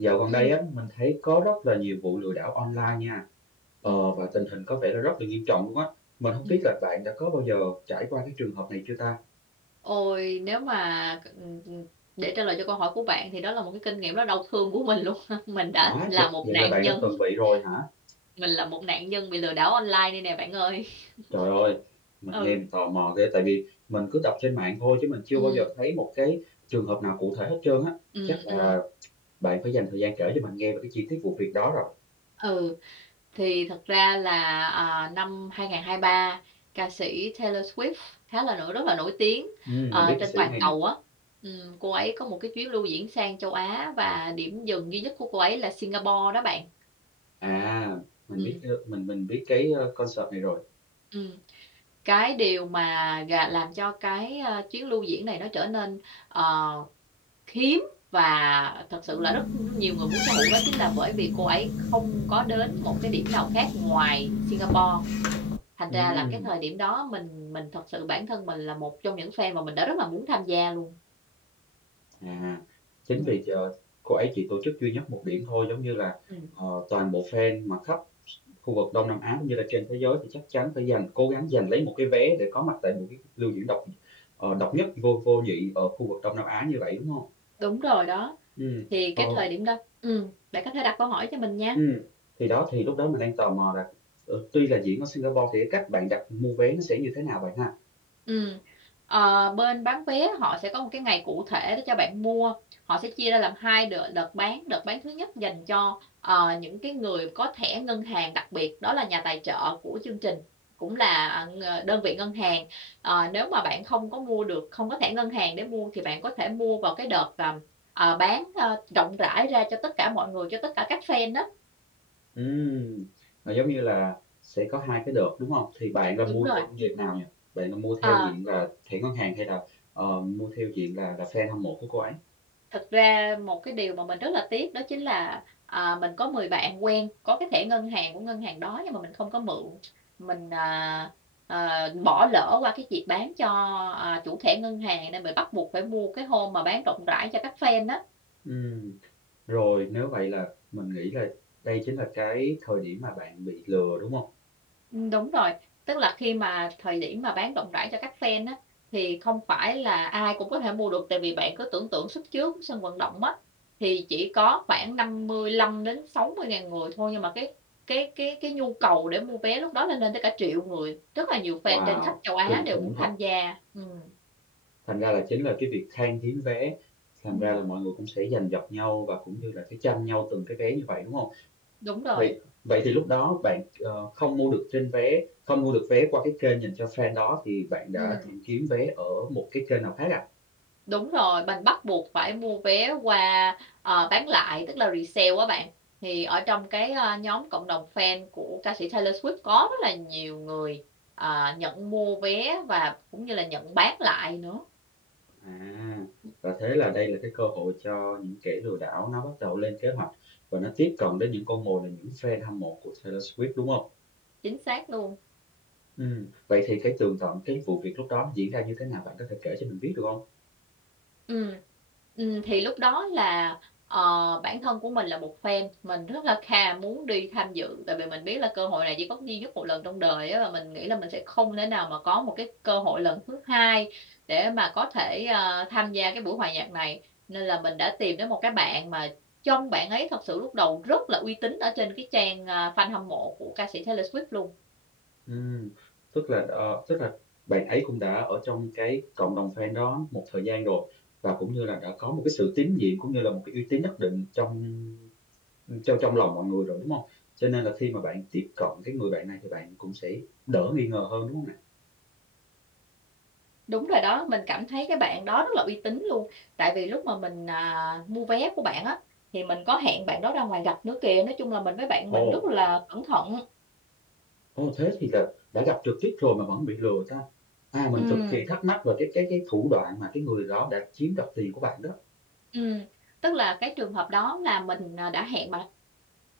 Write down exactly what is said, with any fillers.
Dạo gần đây á, mình thấy có rất là nhiều vụ lừa đảo online nha. Ờ, và tình hình có vẻ là rất là nghiêm trọng luôn á. Mình không biết là bạn đã có bao giờ trải qua cái trường hợp này chưa ta? Ôi, nếu mà, ừm, ừm, để trả lời cho câu hỏi của bạn thì đó là một cái kinh nghiệm rất đau thương của mình luôn. Mình đã Quá là trời! một Vậy là nạn bạn đã nhân, từng bị rồi hả? mình là một nạn nhân bị lừa đảo online đây nè bạn ơi. Trời ơi! Mình nghe Ừ, mình tò mò ghê, tại vì mình cứ đọc trên mạng thôi chứ mình chưa bao giờ ừm, thấy một cái trường hợp nào cụ thể hết trơn á. ừm, Chắc ừm, là bạn phải dành thời gian kể cho mình nghe về cái chi tiết vụ việc đó rồi. ừ. Thì thật ra là, à, năm hai không hai ba, ca sĩ Taylor Swift khá là nổi rất là nổi tiếng, Ừm, mình biết ờ, ca trên sĩ toàn này nè. cầu á. Ừm, cô ấy có một cái chuyến lưu diễn sang châu Á và điểm dừng duy nhất của cô ấy là Singapore đó bạn. À, mình biết, Ừm, ơ, mình mình biết cái, ơ, concert này rồi. ừm. Cái điều mà gà làm cho cái, a, chuyến lưu diễn này nó trở nên, ờ, hiếm và thật sự là rất nhiều người muốn sở hữu đó chính là bởi vì cô ấy không có đến một cái điểm nào khác ngoài Singapore. Thành ra là cái Ừm. thời điểm đó mình mình thật sự bản thân mình là một trong những fan mà mình đã rất là muốn tham gia luôn. À, chính Ừm, vì, ờ, cô ấy chỉ tổ chức duy nhất một điểm thôi, giống như là, ừm, ờ, toàn bộ fan mà khắp khu vực Đông Nam Á cũng như là trên thế giới thì chắc chắn phải dành cố gắng giành lấy một cái vé để có mặt tại một cái lưu diễn độc ờ, độc nhất vô vô nhị ở khu vực Đông Nam Á như vậy, đúng hông? đúng rồi đó. Ừm, Thì ờ, cái thời điểm đó ừm, bạn có thể đặt câu hỏi cho mình nha. ừm, thì đó, thì lúc đó mình đang tò mò là, ờ, tuy là diễn ở Singapore thì cái cách bạn đặt mua vé nó sẽ như thế nào bạn ha? Ừm, ờ, bên bán vé họ sẽ có một cái ngày cụ thể để cho bạn mua. Họ sẽ chia ra làm hai đợt đợt bán. Đợt bán thứ nhất dành cho, ờ, những cái người có thẻ ngân hàng đặc biệt, đó là nhà tài trợ của chương trình, cũng là, à, ng đơn vị ngân hàng. Ờ, nếu mà bạn không có mua được không có thẻ ngân hàng để mua thì bạn có thể mua vào cái đợt, ờ, ờ, bán, ơ, rộng rãi ra cho tất cả mọi người, cho tất cả các fan đó. Ừm, là giống như là sẽ có hai cái đợt, đúng hông? Thì bạn là Đúng mua rồi. theo diện nào nhỉ? Bạn là mua theo Ờ. diện là thẻ ngân hàng hay là, ờ, mua theo diện là là fan hâm mộ của cô ấy? Thực ra một cái điều mà mình rất là tiếc đó chính là, à, mình có mười bạn quen có cái thẻ ngân hàng của ngân hàng đó nhưng mà mình không có mượn. Mình, à, ờ, bỏ lỡ qua cái dịp bán cho, à, chủ thẻ ngân hàng nên mình bắt buộc phải mua cái hôm mà bán rộng rãi cho các fan đó. Ừm, rồi nếu vậy là mình nghĩ là đây chính là cái thời điểm mà bạn bị lừa, đúng hông? Ừm, đúng rồi, tức là khi mà thời điểm mà bán rộng rãi cho các fan á, thì không phải là ai cũng có thể mua được, tại vì bạn cứ tưởng tượng sức chứa của sân vận động á, thì chỉ có khoảng năm mươi lăm đến sáu mươi ngàn người thôi, nhưng mà cái cái cái cái nhu cầu để mua vé lúc đó lên lên tới cả triệu người, rất là nhiều fan trên khắp Wow, châu Á kinh đều muốn khủng thật! tham gia. Ừm, Thành ra là chính là cái việc khan hiếm vé, thành ra là ừm, mọi người cũng sẽ giành giật nhau và cũng như là cái tranh nhau từng cái vé như vậy, đúng hông? đúng rồi. Vậy vậy thì lúc đó bạn, ờ, không mua được trên vé không mua được vé qua cái kênh dành cho fan đó thì bạn đã Ừm. tìm kiếm vé ở một cái kênh nào khác à? Đúng rồi, mình bắt buộc phải mua vé qua, ờ, bán lại, tức là resale á bạn. Thì ở trong cái, a, nhóm cộng đồng fan của ca sĩ Taylor Swift có rất là nhiều người, à, nhận mua vé và cũng như là nhận bán lại nữa. À, và thế là đây là cái cơ hội cho những kẻ lừa đảo nó bắt đầu lên kế hoạch và nó tiếp cận đến những con mồi là những fan hâm mộ của Taylor Swift, đúng hông? Chính xác luôn. Ừm, vậy thì cái tường tận cái vụ việc lúc đó nó diễn ra như thế nào? Bạn có thể kể cho mình biết được hông? Ừm, ừm, thì lúc đó là, ờ, bản thân của mình là một fan, mình rất là khà muốn đi tham dự, tại vì mình biết là cơ hội này chỉ có duy nhất một lần trong đời á, và mình nghĩ là mình sẽ không thể nào mà có một cái cơ hội lần thứ hai để mà có thể, ờ, tham gia cái buổi hòa nhạc này. Nên là mình đã tìm đến một cái bạn mà trông bạn ấy thật sự lúc đầu rất là uy tín ở trên cái trang, a, fan hâm mộ của ca sĩ Taylor Swift luôn. Ừm, tức là, ờ, tức là bạn ấy cũng đã ở trong cái cộng đồng fan đó một thời gian rồi và cũng như là đã có một cái sự tín nhiệm cũng như là một cái uy tín nhất định trong trong trong lòng mọi người rồi, đúng hông? Cho nên là khi mà bạn tiếp cận cái người bạn này thì bạn cũng sẽ đỡ nghi ngờ hơn, đúng hông nè? Đúng rồi đó, mình cảm thấy cái bạn đó rất là uy tín luôn. Tại vì lúc mà mình, à, mua vé của bạn á, thì mình có hẹn bạn đó ra ngoài gặp nữa kìa. Nói chung là mình với bạn mình rất Ồ, là cẩn thận. ồ, thế thì là đã gặp trực tiếp rồi mà vẫn bị lừa ta? À, mình cực Ừm, kỳ thắc mắc về cái cái cái thủ đoạn mà cái người đó đã chiếm đoạt tiền của bạn đó. ừm, tức là cái trường hợp đó là mình, à, đã hẹn bạn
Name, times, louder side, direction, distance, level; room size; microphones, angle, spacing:
voice 1, 0.0-3.2 3.8-5.9 6.2-9.2 15.8-16.1 16.4-17.9 21.3-21.8 22.2-23.6 23.9-26.4 26.7-27.9 28.3-28.8 29.4-31.9 39.7-40.7 47.4-48.0 48.3-50.6 65.9-66.5 72.2-72.6 73.1-73.7 74.0-76.1 76.6-78.0 78.3-78.4 78.7-87.2 88.6-88.9 89.2-89.4 91.7-92.0 92.4-93.9 94.3-97.7 122.4-123.1 123.5-124.1 124.4-127.3 127.5-129.6 130.0-132.2 148.4-149.0 149.5-151.3 151.6-154.2 171.7-172.1 172.5-173.1 174.9-176.7 177.2-181.4 182.1-182.3 182.6-190.2 205.4-206.1 206.4-213.8 216.0-220.2 245.3-245.7 246.1-247.1 247.5-250.8 251.2-255.1 255.7-257.0 257.4-260.2 260.5-261.5 272.1-272.4 274.6-275.3 275.5-277.2 277.7-281.9, left 1 dB, 30° left, 0.9 m, -27 dB
voice 2, 3.8-4.3 6.4-6.7 9.8-11.8 12.2-17.1 18.4-21.1 22.3-22.6 25.4-25.7 28.1-28.8 32.4-33.1 33.3-36.4 36.7-41.0 41.4-46.7 48.4-48.6 51.1-51.7 52.0-56.8 57.5-65.0 65.8-70.9 73.2-73.4 76.3-76.5 87.6-88.3 88.9-91.8 98.3-98.6 99.1-102.5 102.9-105.9 106.2-110.4 110.8-117.6 118.0-121.5 126.3-126.6 128.0-128.3 132.7-135.4 135.7-139.8 140.2-141.1 141.5-148.0 154.9-155.5 155.9-158.6 158.9-163.3 163.8-167.5 167.9-174.1 177.3-177.6 181.8-182.3 187.9-188.3 190.9-195.7 196.0-200.8 201.2-204.6 206.2-206.3 214.4-215.2 221.3-221.6 222.2-223.5 223.9-237.0 237.3-239.1 239.4-244.5 263.7-269.0 269.3-273.5 277.9-278.4 282.5-282.9 283.2-285.6, right 2 dB, 35° right, 1.0 m, -27 dB
sound 1, 59.1-65.6, left 6 dB, 65° left, 0.4 m, -29 dB
2.6 x 2.3 x 3.4 m
head